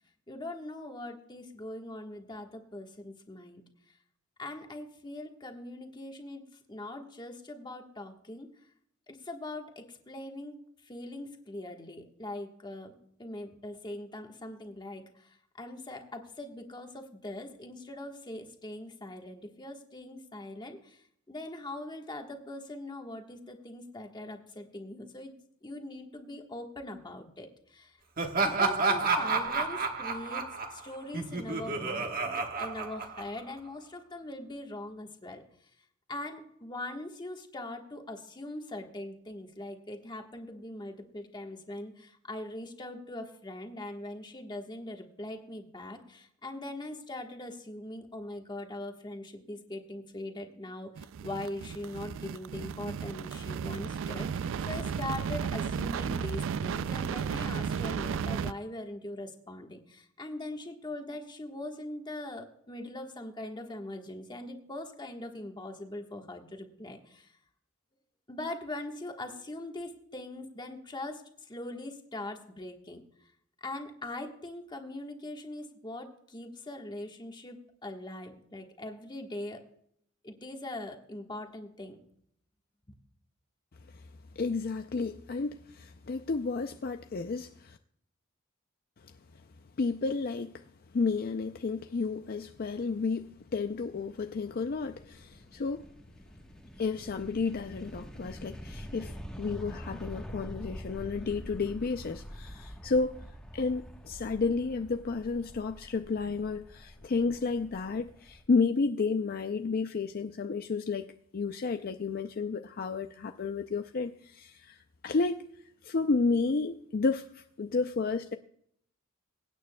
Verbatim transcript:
You don't know what is going on with the other person's mind. And I feel communication is not just about talking, it's about explaining feelings clearly. Like uh, you may uh, saying th- something like, I'm sa- upset because of this, instead of say, staying silent. If you're staying silent, then how will the other person know what is the things that are upsetting you? So it's you need to be open about it, because the silence creates stories in our mind, in our head, and most of them will be wrong as well. And once you start to assume certain things, like it happened to be multiple times when I reached out to a friend and when she doesn't reply me back, and then I started assuming, oh my god, our friendship is getting faded now. Why is she not giving the importance she once did? So I started assuming these things, and then I asked her later, why weren't you responding? And then she told that she was in the middle of some kind of emergency and it was kind of impossible for her to reply. But once you assume these things, then trust slowly starts breaking. And I think communication is what keeps a relationship alive. Like every day, it is a important thing. Exactly. And like the worst part is people like me, and I think you as well, we tend to overthink a lot. So if somebody doesn't talk to us, like if we were having a conversation on a day-to-day basis, so and suddenly if the person stops replying or things like that, maybe they might be facing some issues, like you said, like you mentioned with how it happened with your friend. Like for me, the f- the first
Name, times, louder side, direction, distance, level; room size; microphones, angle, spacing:
voice 1, 0.3-3.6 4.4-6.4 6.7-8.5 9.1-10.6 10.8-12.9 13.2-25.3 25.6-27.9 28.4-35.4 36.1-67.3 68.3-71.2 71.5-73.0 73.6-79.6 80.2-82.0, left 1 dB, 20° left, 1.3 m, -41 dB
Laughter, 28.2-33.6, right 4 dB, 45° right, 1.3 m, -30 dB
sound 1, 51.0-58.5, right 6 dB, 65° right, 0.3 m, -34 dB
voice 2, 84.4-87.8 89.8-90.6 90.9-95.8 96.8-103.2 103.5-111.0 111.3-115.5 115.8-118.4, left 4 dB, 45° left, 0.5 m, -31 dB
sound 2, 92.9-108.4, equal, 5° left, 1.2 m, -46 dB
23.0 x 9.2 x 2.2 m
head